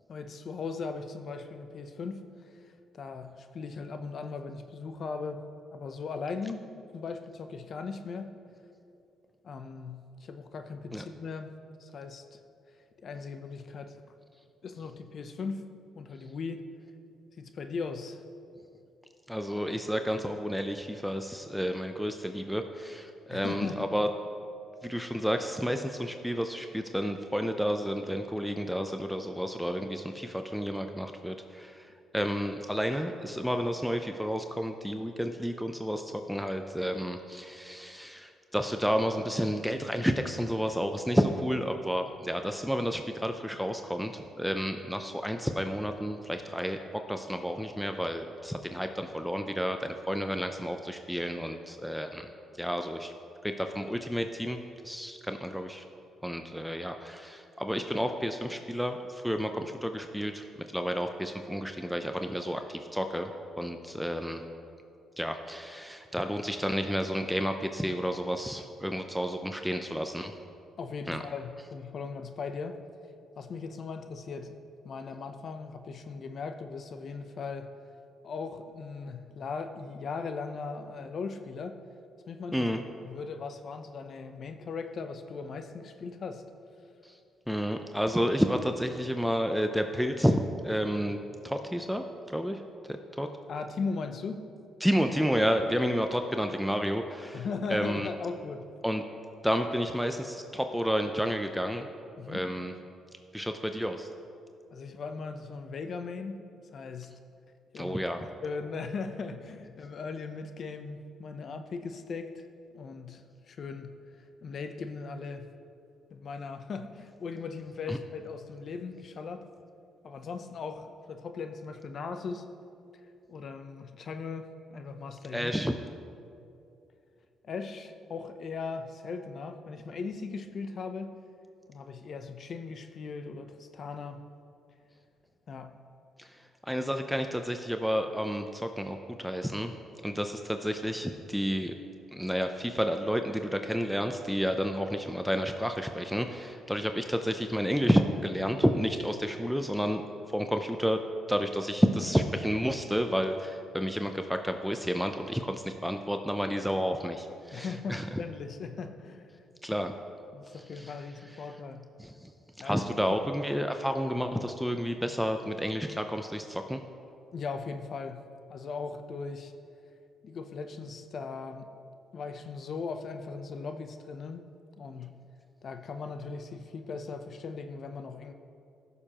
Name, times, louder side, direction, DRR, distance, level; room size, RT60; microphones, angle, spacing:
voice 1, 0.1-2.2 2.9-5.4 5.7-6.6 6.9-8.3 9.4-11.5 11.8-12.4 13.0-13.9 14.6-15.6 16.0-16.6 17.4-18.2 23.3-24.0 70.8-72.8 73.4-74.5 74.8-77.7 78.2-81.8 82.3-82.7 83.1-86.4 93.5-94.5 97.3-98.7 102.2-102.5 104.7-106.4 106.7-107.2 107.7-108.0 108.4-112.4 112.7-114.0 114.4-115.5 116.1-119.5 120.0-122.4 123.3-125.5 127.4-131.1 131.7-134.2 135.5-135.8 157.5-159.3 160.3-161.9 162.6-163.2 167.3-169.5 170.2-171.7 172.1-174.5 174.8-175.2 175.6-178.3, left 4 dB, 55° left, 8 dB, 0.6 m, -38 dB
voice 2, 19.3-24.1 24.8-46.8 47.1-52.3 52.6-53.1 53.4-54.6 54.8-55.8 56.2-60.4 60.7-63.3 63.6-64.4 65.2-70.3 71.1-71.2 82.5-82.8 87.0-87.1 87.5-92.0 92.3-92.6 92.9-93.3 94.8-98.1 98.8-99.0 99.4-101.9 102.3-102.7 103.3-104.1 107.7-108.2 117.9-118.0 125.3-125.7 136.2-136.3 136.6-139.7 140.0-141.7 142.1-150.0 150.3-151.0 151.3-158.1 159.6-159.9 160.8-160.9 162.0-162.3 162.6-166.8, equal, ahead, 6 dB, 0.5 m, -30 dB
16.0 x 6.8 x 2.9 m, 2.5 s
cardioid pair, 90°, 0 cm